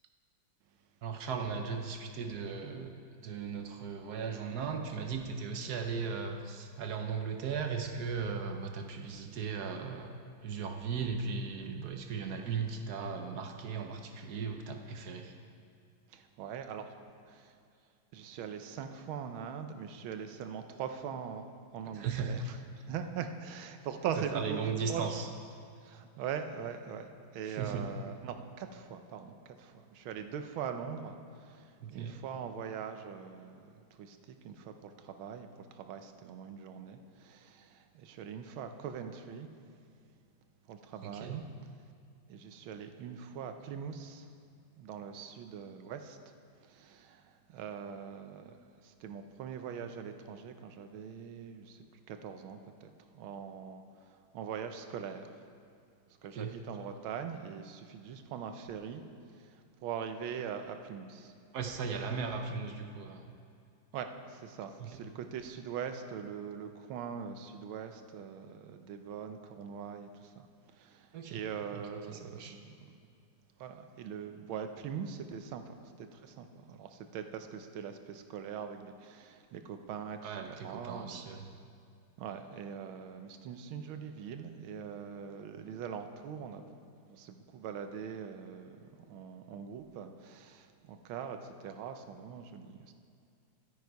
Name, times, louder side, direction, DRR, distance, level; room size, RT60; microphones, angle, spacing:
voice 1, 1.0-2.9 3.2-10.1 10.4-15.3 21.8-22.4 24.2-25.3 27.4-27.8 31.8-32.2 41.0-41.4 56.3-56.5 61.5-63.2 64.8-65.0 71.1-71.4 71.7-71.8 72.1-72.6 80.2-81.5, right 5 dB, 65° right, 4 dB, 1.1 m, -37 dB
voice 2, 16.1-16.9 17.2-17.6 18.1-22.6 22.9-24.6 24.9-25.1 25.8-39.5 40.7-41.4 42.3-44.3 44.8-46.3 46.6-55.3 56.2-59.0 59.3-61.3 63.9-72.9 73.6-80.4 80.6-81.2 82.2-86.7 87.0-92.9, right 7 dB, 85° right, 7 dB, 1.5 m, -42 dB
12.0 x 9.6 x 4.6 m, 2.4 s
omnidirectional pair, 2.2 m